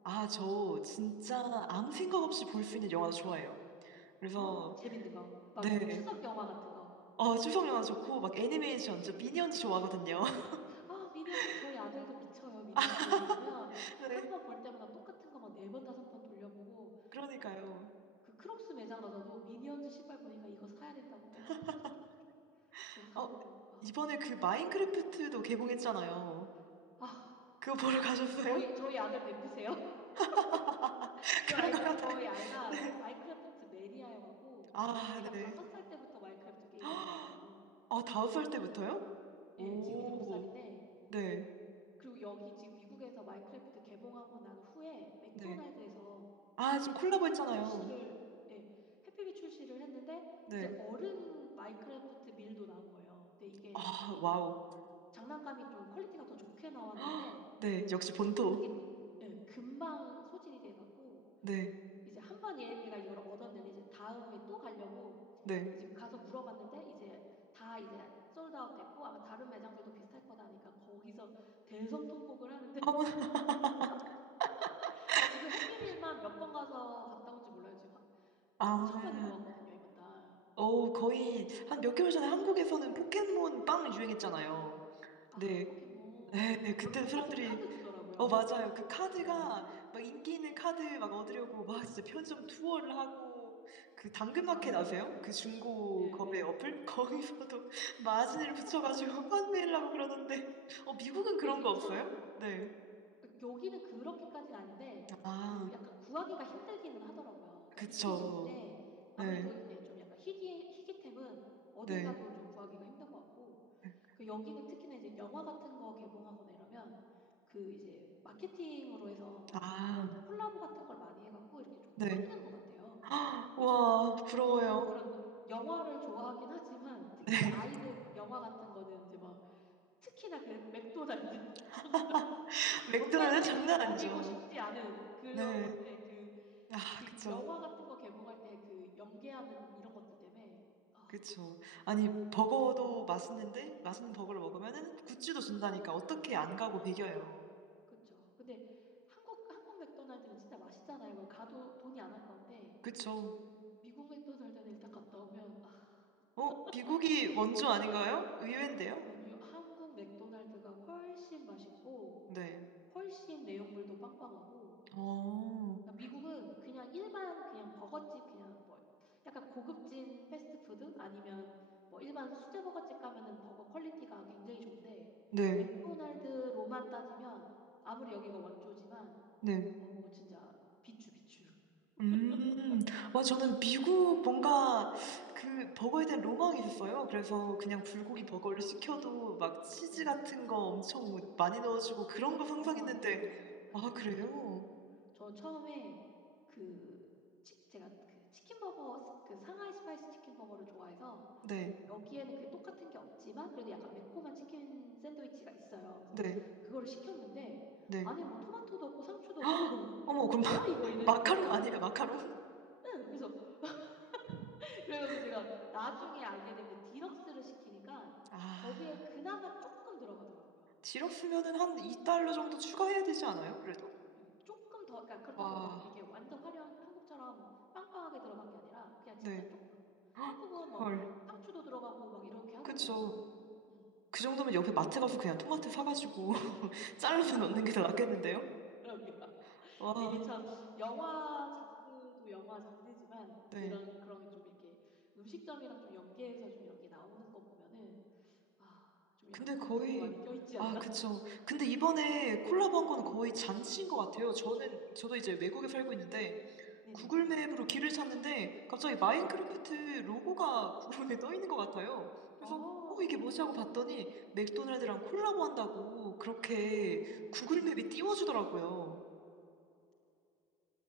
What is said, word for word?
아 저 진짜 아무 생각 없이 볼 수 있는 영화도 좋아해요. 그래서 재밌는 거. 막 네. 추석 영화 같은 거. 어 추석 영화 좋고 막 애니메이션 저 미니언즈 좋아하거든요. 아 미니언즈 저희 아들도 미쳐요. 미니언즈 나오면 한 네. 번 볼 때마다 똑같은 거 막 네 번 다섯 번 돌려보고 그러니까요. 그 크록스 매장 가서도 미니언즈 신발 보니까 이거 사야 된다고. 계속 어 사보고. 아. 이번에 그 마인크래프트도 개봉했잖아요. 아. 그거 보러 가셨어요? 저희 저희 아들 냅두세요. 그 그런 것 아이가 같아요. 저희 아이가 네. 마인크래프트 매니아여갖고 아 걔가 네. 다섯 살 때부터 마인크래프트 게임을 했거든요. 아 다섯 살 때부터요? 예 지금 일곱 오. 살인데 네. 그리고 여기 지금 미국에서 마인크래프트 개봉하고 난 후에 네. 맥도날드에서 아 지금 콜라보 해피밀 했잖아요. 출시를 예 해피밀 출시를 했는데 이제 네. 어른 마인크래프트 밀도 나온 거예요. 근데 이게 아 와우. 장난감이 좀 퀄리티가 더 좋게 나왔는데 네 역시 본토. 그게 예 금방 소진이 돼 갖고 네. 이제 한 번 얘 얘가 이걸 얻었는데 이제 다음에 또 가려고 네. 지금 가서 물어봤는데 이제 다 이제 솔드아웃 됐고 아마 다른 매장들도 비슷할 거다 하니까 거기서 대성통곡을 하는데 어머나. 지금 해피밀만 몇 번 가서 갔다 온지 몰라요. 지금 한 엄청 많이 아. 모았거든요 이번 달. 어 거의 한 몇 개월 전에 한국에서는 포켓몬 빵 유행했잖아요. 아 네. 포켓몬. 네 그때는 그것도 무슨 카드 사람들이 어 주더라고요. 맞아요. 그 카드가 막 인기 있는 카드 막 얻으려고 막 진짜 편의점 투어를 하고 그 당근마켓 아세요? 그 중고 거래 예예. 어플? 거기서도 마진을 붙여 가지고 판매를 하고 그러던데 어 미국은 그런 거 이게 참 없어요? 네. 여기는 그렇게까지는 아닌데 그 아. 약간 구하기가 힘들기는 하더라고요. 그러니까 있긴 그쵸. 있는데 아무래도 네. 이제 좀 약간 희귀 희귀템은 어딜 가도 네. 좀 구하기가 힘든 것 같고 네. 그 여기는 특히나 이제 영화 같은 거 개봉하거나 이러면 그 이제 마케팅으로 해서 아. 콜라보 같은 걸 많이 해 갖고 이렇게 좀 네. 팔리는 것 같아요. 와 그래서 부러워요. 그런 영화를 좋아하긴 하지만 특히 네. 아이들 영화 같은 거는 이제 막 특히나 그 맥도날드 맥도날드는 젓가락을 장난 남기고 아니죠. 싶지 않은 그런 네. 네 아 그 그 영화 그쵸. 같은 거 개봉할 때 그 연계하는 이런 것들 때문에 아. 그쵸. 아니 버거도 맛있는데 맛있는 버거를 먹으면은 굿즈도 준다니까 어떻게 안 가고 배겨요. 그쵸. 근데 한국 한국 맥도날드는 진짜 맛있잖아요. 그 가도 돈이 안 아까운데 그쵸. 미국 맥도날드는 일단 갔다 오면 아. 어 미국이 원조 아닌가요? 의외인데요. 아니요. 한국 맥도날드가 훨씬 맛있고 네. 훨씬 내용물도 빵빵하고 어. 그러니까 미국은 그냥 일반 그냥 버거집 그냥 뭐 약간 고급진 패스트푸드 아니면 뭐 일반 수제 버거집 가면은 버거 퀄리티가 굉장히 좋은데 네. 맥도날드로만 따지면 아무리 여기가 원조지만 네. 어 진짜 비추, 비추. 음. 와 저는 미국 뭔가 그 버거에 대한 로망이 있었어요. 그래서 그냥 불고기 버거를 시켜도 막 치즈 같은 거 엄청 많이 넣어 주고 그런 거 상상했는데 아 그래요? 저 처음에 그 치 제가 그 치킨 버거 스 그 상하이 스파이스 치킨 버거를 좋아해서 네. 여기에는 그 똑같은 게 없지만 그래도 약간 매콤한 치킨 샌드위치가 있어요. 그래서 네. 그거를 시켰는데 안에 네. 뭐 토마토도 없고 상추도 없고 어머 그럼 '뭐야 이거?' 이랬는데 마카롱 아니에요 마카롱? 응. 그래서 그래 가지고 제가 나중에 알게 된 게 디럭스를 시키니까 거기에 아. 그나마 쪼끔 들어가더라고요. 디럭스면은 한 이 달러 정도 추가해야 되지 않아요 그래도? 쪼끔 더 그러니까 그렇다고 와. 이게 완전 화려한 한국처럼 빵빵하게 들어간 게 아니라 그냥 진짜 네. 쪼끔. 한국은 막 헐. 상추도 들어가고 막 이렇게 하거든요. 그쵸. 음. 그 정도면 옆에 마트 가서 그냥 토마토 사 가지고 잘라서 넣는 게 더 낫겠는데요? 그러게요. 이게 와. 참 영화 장르도 영화 장르지만 네. 그런 그런 좀 이렇게 음식점이랑 좀 연계해서 좀 이렇게 나오는 거 보면은 아 좀 근데 영상미가 많이 거의 껴있지 아 않나? 그쵸. 근데 이번에 콜라보한 거는 거의 잔치인 것 같아요. 저는 저도 이제 외국에 살고 있는데 구글 네네. 맵으로 길을 찾는데 갑자기 마인크래프트 로고가 구글맵에 떠 있는 것 같아요. 그래서 '어 이게 어. 뭐지?' 하고 봤더니 맥도날드랑 콜라보한다고 그렇게 구글 맵이 띄워 주더라고요.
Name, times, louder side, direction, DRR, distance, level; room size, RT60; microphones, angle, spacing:
voice 1, 0.0-3.6 3.8-4.7 5.6-6.0 7.2-10.6 11.3-11.7 12.8-13.4 13.7-14.2 17.1-17.9 21.4-21.8 22.7-23.3 23.8-26.5 27.6-28.6 30.2-30.6 31.2-31.9 32.4-32.9 34.7-35.5 36.8-37.4 37.9-39.0 39.6-40.5 41.1-41.5 45.3-45.6 46.6-47.9 50.5-50.7 53.7-54.5 57.0-58.6 61.4-61.7 65.4-65.7 73.0-73.9 74.4-75.7 78.6-79.3 80.6-85.7 86.3-87.6 88.2-89.6 89.9-100.4 100.7-102.0 102.4-102.7 105.2-105.7 107.8-108.5 109.2-109.5 111.9-112.1 113.8-113.9 119.6-120.1 122.0-122.2 123.0-124.9 127.3-127.5 131.7-132.2 132.5-134.3 135.3-135.7 136.7-137.4 141.1-147.5 152.8-153.3 156.4-159.0 162.3-162.6 164.9-165.8 175.3-175.7 179.4-179.7 182.0-193.2 193.7-194.6 201.4-201.7 206.1-206.4 207.9-208.1 209.4-209.7 210.1-210.6 211.1-212.3 218.3-218.7 220.8-223.9 225.4-225.8 229.2-229.5 230.1-230.3 230.8-231.0 232.6-233.1 234.1-238.4 239.8-240.3 243.5-243.8 249.3-250.1 250.6-262.1 262.5-262.6 262.9-269.0, right 6 dB, 80° right, 8 dB, 1.4 m, -36 dB
voice 2, 4.4-6.9 8.9-9.1 10.7-14.9 15.2-16.9 17.4-17.5 18.2-21.7 23.0-24.0 27.0-27.3 28.2-29.9 31.2-34.7 35.2-37.7 39.6-40.8 42.0-46.3 47.1-47.2 47.6-48.2 48.5-48.6 49.2-50.2 50.5-53.8 55.1-57.4 58.5-58.7 59.2-61.2 62.1-65.2 65.7-67.2 67.5-72.8 74.9-78.0 78.7-80.4 85.3-86.4 86.8-88.3 89.2-89.5 94.4-95.3 96.0-96.5 101.4-102.0 103.2-105.0 105.4-108.7 109.2-111.4 111.7-113.6 114.2-116.9 117.5-119.6 119.9-121.7 122.2-123.0 123.6-123.7 124.7-125.1 125.5-127.1 127.4-129.7 130.0-131.4 131.8-132.0 132.7-136.6 137.0-140.6 140.9-141.2 147.9-152.7 153.8-156.0 159.0-162.2 162.9-164.8 165.9-171.5 171.9-175.1 175.6-177.5 177.8-179.2 179.8-180.5 180.8-181.5 188.1-188.6 189.9-190.1 192.6-193.4 193.7-194.1 195.1-196.0 196.5-197.0 197.4-201.3 201.9-206.2 206.7-207.6 208.0-209.9 210.3-211.5 212.8-214.2 214.6-218.1 218.6-220.7 224.2-227.5 227.7-229.4 230.2-230.8 231.3-233.1 233.7-233.9 238.8-239.1 239.6-248.0 248.2-248.9 249.2-250.8 253.0-253.1 256.8-257.2 259.1-259.3 262.4-263.2 264.8-264.9 266.7-267.8, left 1 dB, 10° left, -4 dB, 3.8 m, -48 dB
28.5 x 9.8 x 10.0 m, 2.6 s
supercardioid pair, 90°, 10 cm